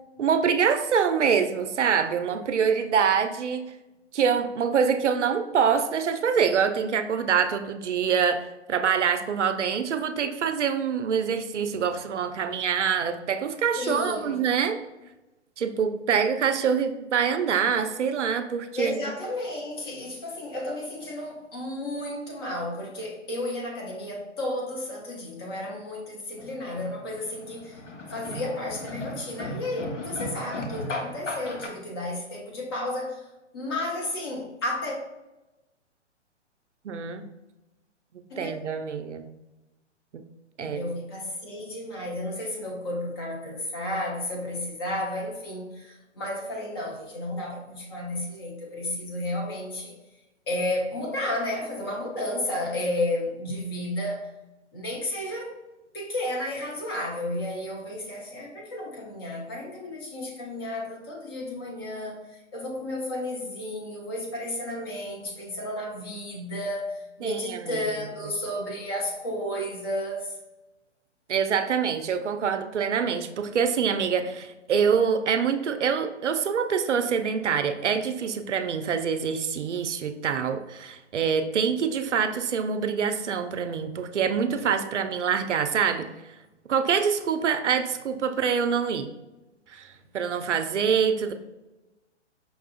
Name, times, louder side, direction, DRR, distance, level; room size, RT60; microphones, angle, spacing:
voice 1, 0.2-3.6 4.1-14.8 15.6-19.0 36.8-37.3 38.4-39.3 40.6-40.8 67.2-67.8 71.3-86.1 86.7-89.1 89.7-91.3, right 7 dB, 75° right, 9 dB, 0.5 m, -25 dB
voice 2, 13.8-14.4 18.7-27.8 28.1-34.9 38.3-38.5 40.6-50.0 50.5-54.3 54.7-55.5 55.9-70.4, left 1 dB, 20° left, -1 dB, 0.5 m, -32 dB
sound 1, 26.4-31.7, left 1 dB, 85° left, 0.8 m, -36 dB
5.3 x 2.3 x 2.3 m, 1.0 s
figure-of-eight pair, 125°, 36 cm